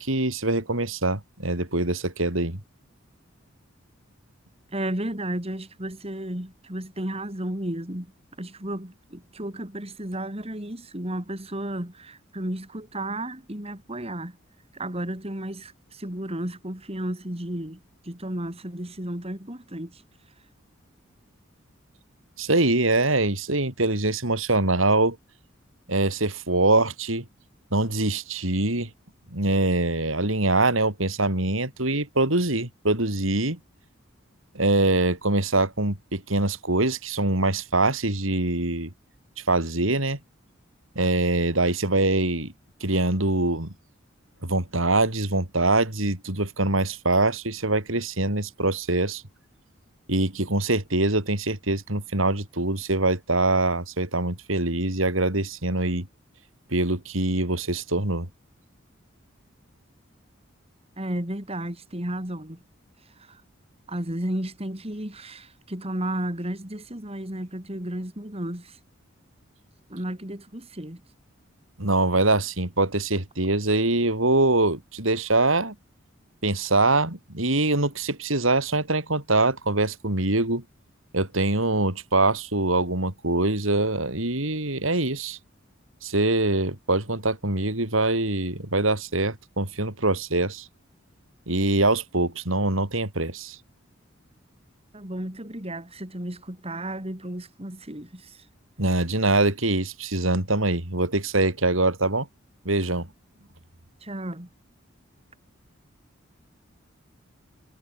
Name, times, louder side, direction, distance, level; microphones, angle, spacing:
voice 1, 0.0-2.6 22.4-25.2 25.9-27.2 27.7-28.9 29.3-33.6 34.5-38.9 39.5-40.2 40.9-42.5 42.8-43.7 44.4-49.2 50.1-56.1 56.7-58.3 71.8-75.7 76.4-80.6 81.1-85.4 86.0-90.7 91.5-93.6 98.8-102.3 102.6-103.1, right 2 dB, 80° right, 5.2 m, -24 dB
voice 2, 4.7-8.1 8.4-14.4 14.7-20.0 61.0-62.6 63.2-63.4 63.9-68.8 69.9-71.0 94.9-98.5 104.0-104.5, right 1 dB, 30° right, 3.8 m, -33 dB
head